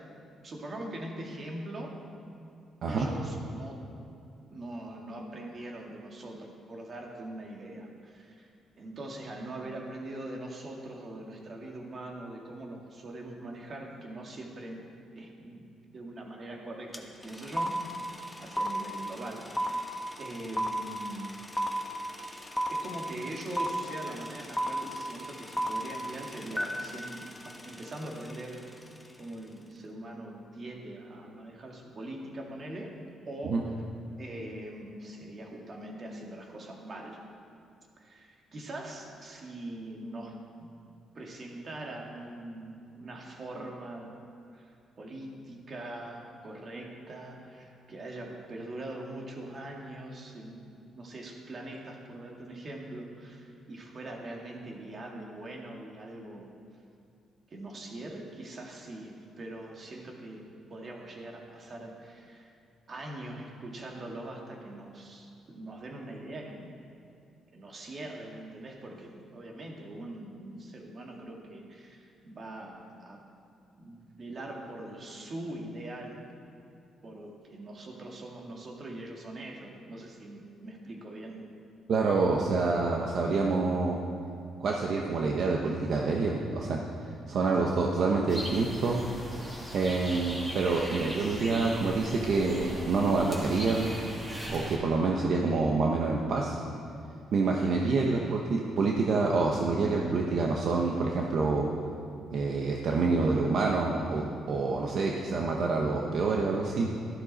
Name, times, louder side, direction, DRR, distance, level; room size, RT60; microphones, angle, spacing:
voice 1, 0.0-2.0 2.9-3.8 4.5-8.5 8.8-14.8 15.2-15.6 15.9-17.9 18.4-21.5 22.7-28.7 29.2-32.9 33.3-33.7 34.2-37.2 38.0-40.8 41.1-44.2 44.5-56.5 57.5-62.5 62.9-66.8 67.5-73.2 73.8-76.2 77.0-81.4, right 1 dB, 45° right, 0 dB, 2.1 m, -42 dB
sound 1, 16.9-17.0 17.2-28.4, right 1 dB, 10° left, 1.2 m, -33 dB
voice 2, 81.9-84.0 84.6-86.8 87.3-89.0 89.7-93.9 94.5-96.6 97.3-101.7 102.3-106.9, right 3 dB, 60° right, 0 dB, 1.1 m, -27 dB
sound 2, 88.3-94.8, equal, 15° right, 3.0 m, -39 dB
13.5 x 11.5 x 4.2 m, 2.5 s
cardioid pair, 90°, 0 cm